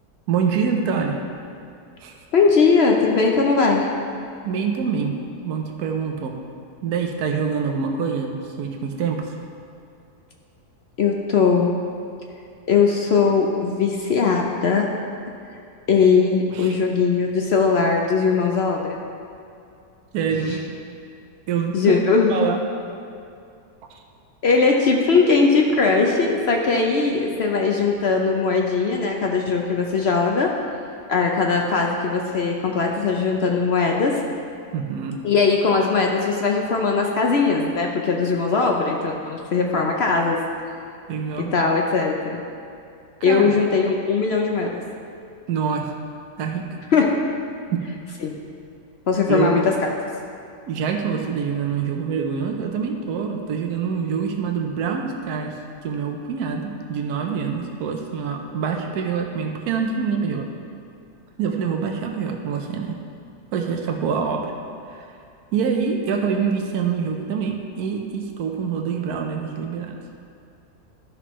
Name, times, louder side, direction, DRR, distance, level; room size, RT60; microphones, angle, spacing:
voice 1, 0.3-1.2 2.0-2.2 4.4-5.2 5.4-6.4 6.8-9.3 16.5-16.8 20.1-20.6 21.5-22.0 22.3-22.6 23.9-24.0 34.7-35.2 41.1-41.5 43.2-43.6 45.5-45.9 46.4-46.8 47.7-47.8 49.3-49.5 50.7-55.6 55.8-60.5 61.4-63.0 63.5-64.5 64.9-65.1 65.5-69.9, right 6 dB, 80° right, 3 dB, 1.2 m, -25 dB
voice 2, 2.3-3.9 11.0-11.7 12.7-14.9 15.9-19.0 20.4-20.6 21.7-22.5 24.4-30.5 31.1-34.1 35.2-40.4 41.4-42.4 43.2-44.7 46.9-47.1 48.2-48.3 49.1-49.9, left 4 dB, 60° left, 1 dB, 0.7 m, -20 dB
12.0 x 6.0 x 3.1 m, 2.5 s
omnidirectional pair, 1.6 m